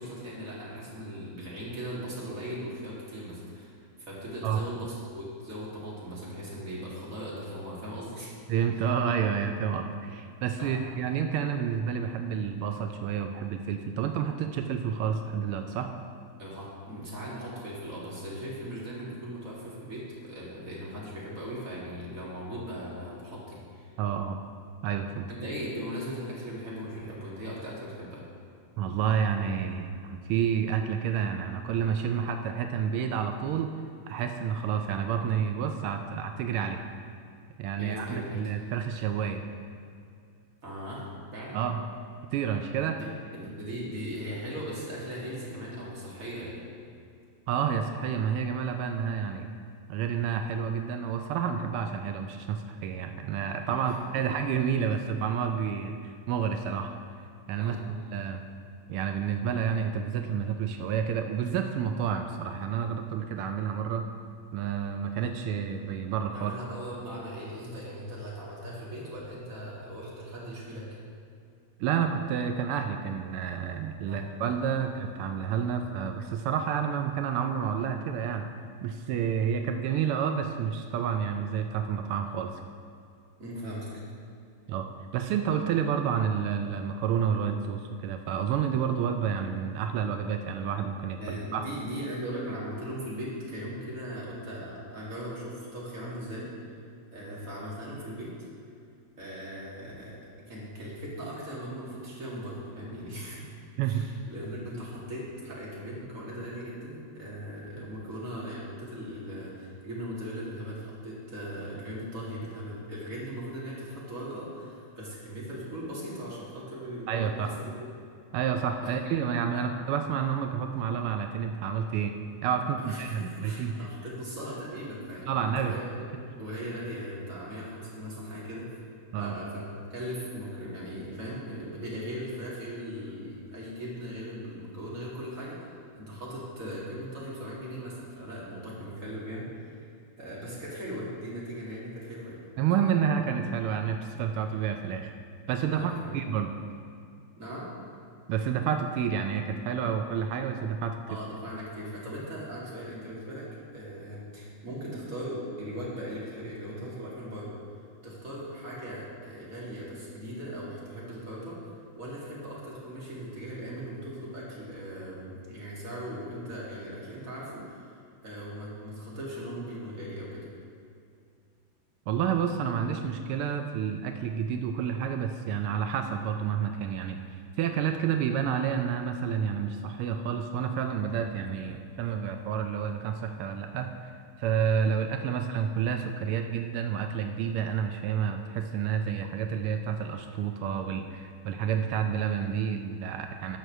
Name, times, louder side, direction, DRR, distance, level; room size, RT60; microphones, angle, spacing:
voice 1, 0.0-8.3 8.7-8.9 10.6-10.8 16.4-23.9 25.3-28.2 37.8-38.5 40.6-41.0 41.3-41.6 43.3-46.6 53.8-54.2 57.6-57.8 66.3-70.9 74.0-74.2 83.4-83.9 91.2-96.5 97.1-98.3 99.2-100.2 100.5-103.5 103.8-117.7 118.8-119.0 119.5-119.6 122.8-125.9 126.4-128.8 129.2-139.9 140.2-142.4 145.7-146.2 147.4-147.7 151.1-153.5 153.7-157.5 158.0-167.9 168.2-170.5, equal, 40° right, -6 dB, 2.6 m, -39 dB
voice 2, 8.5-15.9 24.0-24.4 24.8-25.3 28.8-33.7 34.1-36.8 37.6-39.4 41.5-41.8 42.3-43.0 47.5-49.5 49.9-56.9 57.5-58.4 58.9-64.1 64.5-66.5 71.8-78.4 78.8-82.5 84.7-84.8 85.1-91.7 103.8-104.1 117.1-117.5 118.3-122.2 122.4-123.7 125.3-125.7 129.1-129.3 142.6-145.1 145.5-146.5 148.3-151.0 172.1-193.6, right 8 dB, 90° right, 6 dB, 1.5 m, -29 dB
11.0 x 4.9 x 6.5 m, 2.3 s
omnidirectional pair, 2.4 m